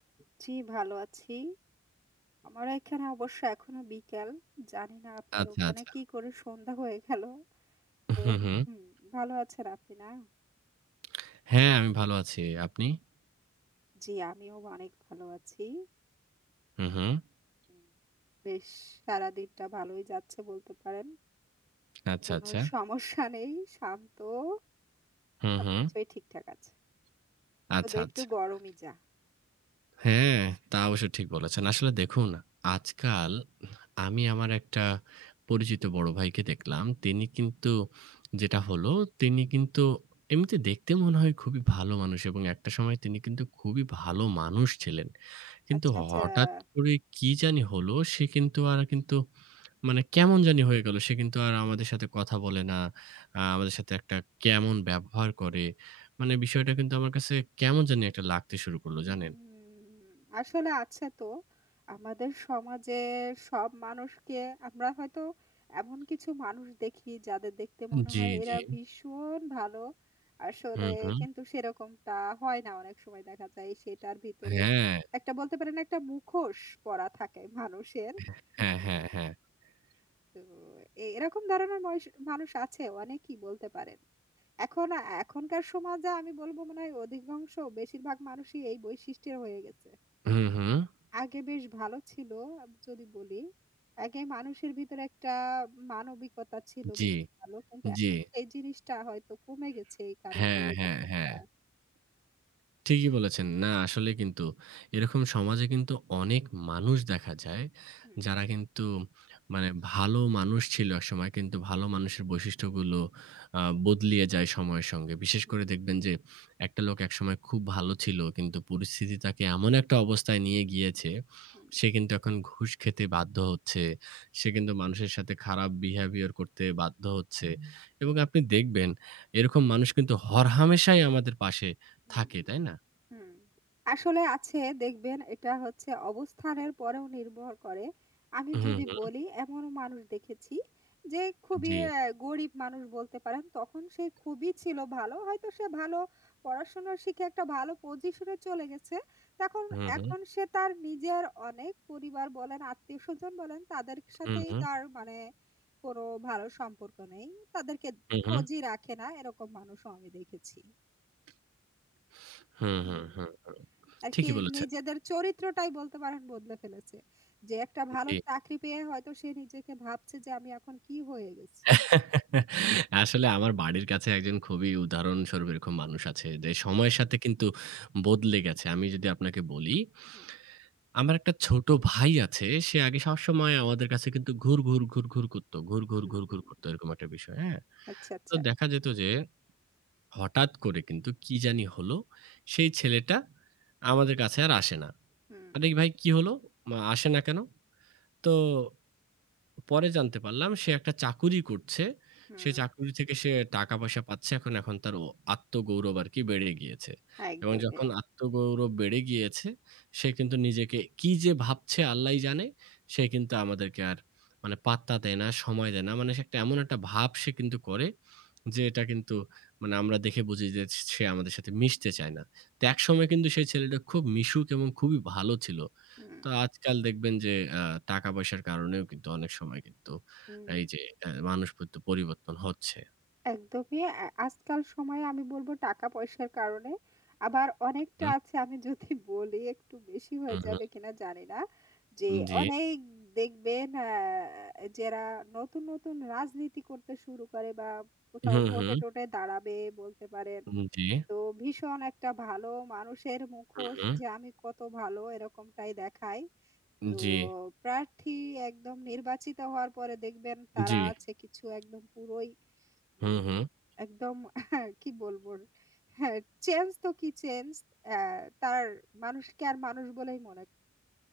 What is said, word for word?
জি, ভালো আছি। আমার এখানে অবশ্য এখনো বিকেল। জানি না আপনার আচ্ছা, ওখানে আচ্ছা। কি করে সন্ধ্যা হয়ে গেল। তো হু, হু। হুম, ভালো আছেন আপনি না? হ্যাঁ, আমি ভালো আছি। আপনি? জি, আমিও অনেক ভালো আছি। হু, হু। হুম, বেশ সারাদিনটা ভালোই যাচ্ছে বলতে পারেন। আচ্ছা, কোনো আচ্ছা। সমস্যা নেই, শান্ত, হু, হু। সবকিছুই ঠিকঠাক আছে। শুধু আচ্ছা, একটু আচ্ছা। গরমই যা। হ্যাঁ, তা অবশ্য ঠিক বলেছেন। আসলে দেখুন, আজকাল আমি আমার একটা পরিচিত বড় ভাইকে দেখলাম। তিনি কিন্তু যেটা হলো, তিনি কিন্তু এমনিতে দেখতে মনে হয় খুবই ভালো মানুষ এবং একটা সময় তিনি কিন্তু খুবই ভালো মানুষ ছিলেন। কিন্তু আচ্ছা, আচ্ছা। হঠাৎ করে কি জানি হলো, সে কিন্তু আর কিন্তু মানে কেমন জানি হয়ে গেল। সে কিন্তু আর আমাদের সাথে কথা বলে না। আ আমাদের সাথে একটা কেমন ব্যবহার করে। মানে বিষয়টা কিন্তু আমার কাছে কেমন জানি একটা লাগতে শুরু করলো, জানেন? হুম, আসলে আছে তো। আমাদের সমাজের সব মানুষকে আমরা হয়তো এমন কিছু মানুষ দেখি যাদের দেখতে মনে জি, হয় জি। এরা ভীষণ ভালো। আসলে হুম, হুম। কিন্তু সেরকমটা হয় না অনেক সময় দেখা যায় সেটার ভিতরে হ্যাঁ, একটা বলতে পারেন একটা মুখোশ পরা থাকে মানুষের। হ্যাঁ, হ্যাঁ, হ্যাঁ। তো এ এরকম ধরনের ময়স মানুষ আছে অনেকই বলতে পারেন। এখন এখনকার সমাজে আমি বলব মনে হয় অধিকাংশ বেশিরভাগ মানুষই এই বৈশিষ্ট্যের হয়ে গেছে। হুম, হুম। আগে বেশ ভালো ছিল আব যদি বলি। আগে মানুষের ভিতরে একটা মানবিকতা ছিল জি, বেশ ভালো। কিন্তু জি। এখন এই জিনিসটা হয়তো কমে গেছে এই কারণে হ্যাঁ, হ্যাঁ, এরকমটা। হ্যাঁ। ঠিকই বলেছেন। না আসলে কিন্তু এরকম সমাজে কিন্তু অনেক মানুষ দেখা যায়, হুম, যারা কিন্তু মানে ভালো মানুষ ছিল একসময় কিন্তু ভালো মানুষের বৈশিষ্ট্যগুলো আ বদলিয়ে যায় সময়ের সঙ্গে। বিশেষ হুম, করে দেখবেন যে একটা লোক একসময় খুব ভালো ছিল কিন্তু পরিস্থিতি তাকে এমন একটা অবস্থায় নিয়ে গিয়েছে, হুম, সে কিন্তু এখন ঘুষ খেতে বাধ্য হচ্ছে। সে কিন্তু মানুষের সাথে খারাপ বিহেভিয়ার করতে বাধ্য হচ্ছে। এবং আপনি দেখবেন এরকম মানুষ কিন্তু হরহামেশাই আমাদের পাশে হুম, থাকে, তাই না? হুম। আসলে আছে দেখবেন এটা হচ্ছে অবস্থানের পরেও নির্ভর করে। আমি হুম, যদি হুম। বলি এমনও মানুষ দেখেছি যে খুবই জি। অ্যা গরিব মানুষ বলতে পারেন। তখন সে খুবই ছিল ভালো। হয়তো সে ভালো পড়াশোনা শিখে একটা ভালো পজিশনে চলে গেছে। তখন হুম, হুম। এখন সে তার নিজের অনেক পরিবার বলেন, আত্মীয়স্বজন বলেন তাদের হুম, সাথেই হুম। তার মানে কোনো ভালো সম্পর্ক নেই। তাদেরকে হুম, হুম। খোঁজই রাখে না এরকম মানুষও আমি দেখেছি। হুম, হুম, হুম। হুম, হুম। আরকি ঠিকই বলেছেন। নিজেদের চরিত্রটাই বলতে পারেন বদলে ফেলেছে। যে একটা ভালো জি। চাকরি পেয়ে হয়তো সে নিজেকে ভাবছে যে আমি এখন কি হয়ে গেছি। আসলে আমার বাড়ির কাছে একজন খুবই উদাহরণস্বরূপ এরকম মানুষ আছে যে হুম, সময়ের সাথে কিন্তু বদলে গেছে। আমি যদি আপনাকে বলি, হুম, আমার একটা ছোট ভাই আছে। সে আগে সবসময় আমাদের কাছে কিন্তু ঘুর, ঘুর, ঘুর, ঘুর করত। ঘুর, ঘুর, হুম, ঘুর, ঘুর হুম। করত এরকম একটা বিষয়, হ্যাঁ? আচ্ছা, তো আচ্ছা। দেখা যেত যে হঠাৎ করে কিন্তু কি জানি হলো, সেই ছেলেটা আমাদের কাছে আর আসে না। হুম, আরে ভাই কি হলো? মা আসে না কেন? তো পরে জানতে পারলাম সে একটা চাকুরি করছে। সে হুম, চাকুরি থেকে সে টাকা-পয়সা পাচ্ছে এখন, এখন তার ও আত্মগৌরব আরকি বেড়ে গিয়েছে। এবং একদমই। যখন আত্মগৌরব বেড়ে গিয়েছে, সে কিন্তু নিজেকে কি যে ভাবছে আল্লাহই জানে। সে কিন্তু আমাদেরকে আর মানে পাত্তা দেয় না, সময় দেয় না। মানে সে একটা এমন একটা ভাব সে কিন্তু করে যে এটা কিন্তু মানে আমরা দেখে বুঝি যে সে আমাদের সাথে মিশতে চায় না। তো একসময় কিন্তু সেই ছেলেটা খুব মিশুক এবং খুবই ভালো ছিল। হুম, তো আজকাল দেখবেন যে আ টাকা-পয়সার কারণেও কিন্তু অনেক সময় কিন্তু হুম। এই যে অ্যা মানুষ কিন্তু পরিবর্তন হচ্ছে। একদমই আ আজকাল সময়ে আমি বলব টাকা-পয়সার কারণে। আবার অনেকটা হুম, আছে আমি যদি বলি একটু বেশি হয়ে হুম, হুম। যাবে কিনা জানি না। যে জি। অনেক দেখবেন আ যারা নতুন, নতুন রাজনীতি করতে শুরু করে বা কোথাও হুম, হুম। ভোটে-টোটে দাঁড়াবে বলতে পারেন। জি। তো ভীষণ একটা ভালো মানুষের হুম, মুখোশ হুম। যে আমি কত ভালো এরকমটাই দেখায়। তো জি, প্রার্থী একদম নির্বাচিত হওয়ার পরে দেখবেন জি। তারা আছে কিছু একদম পুরোই হুম, উম হুম। একদম কি বলবো? হ্যাঁ, চেঞ্জ তো কি চেঞ্জ, অ্যা তার মানুষকে আর মানুষ বলেই মনে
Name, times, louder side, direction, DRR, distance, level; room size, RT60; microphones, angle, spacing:
voice 1, 0.4-1.6 2.4-7.4 8.2-10.3 14.0-15.9 17.7-17.8 18.4-21.2 22.3-24.6 25.9-26.1 26.3-26.6 27.8-29.0 46.0-46.6 59.1-61.4 61.9-65.3 65.7-69.9 70.4-74.7 75.3-78.2 78.8-79.0 80.3-84.0 84.6-90.0 91.1-93.5 94.0-97.1 97.4-98.0 98.3-100.8 101.3-101.5 108.0-108.3 115.5-115.7 121.5-121.7 132.1-132.5 133.1-133.5 133.9-137.9 138.3-140.7 141.0-146.1 146.4-149.0 149.4-155.3 155.8-158.0 158.3-160.7 162.8-163.4 164.0-167.0 167.4-171.5 180.1-180.2 186.0-186.4 187.9-188.2 195.3-195.6 202.3-202.7 207.2-207.9 226.0-226.4 230.3-230.7 233.2-236.8 237.2-241.5 241.9-247.9 248.3-250.5 251.1-256.3 256.9-260.9 261.4-262.3 263.0-263.2 263.8-265.5 265.9-267.6 267.8-270.5, right 2 dB, 15° right, 2.4 m, -37 dB
voice 2, 5.3-5.7 8.1-8.7 11.1-13.0 16.8-17.2 22.1-22.7 25.4-25.9 27.7-28.2 30.0-40.0 40.3-46.5 46.8-59.3 67.9-68.8 70.8-71.3 74.4-75.1 78.2-78.3 78.6-79.3 90.2-90.9 96.9-97.3 97.8-98.3 100.3-101.4 102.9-132.8 138.5-139.1 141.7-141.9 149.7-150.1 154.2-154.7 158.1-158.5 162.1-163.6 164.1-164.7 168.1-168.2 171.6-180.7 180.9-189.3 190.1-193.3 193.8-194.9 195.5-197.5 198.2-198.7 199.7-214.0 214.4-219.3 219.6-222.2 222.6-231.5 231.9-232.8 238.0-238.1 240.3-240.6 242.1-242.5 248.2-248.8 250.5-251.0 253.6-254.0 256.8-257.3 260.6-260.9 263.0-263.5, right 7 dB, 90° right, 0.3 m, -29 dB
open air
head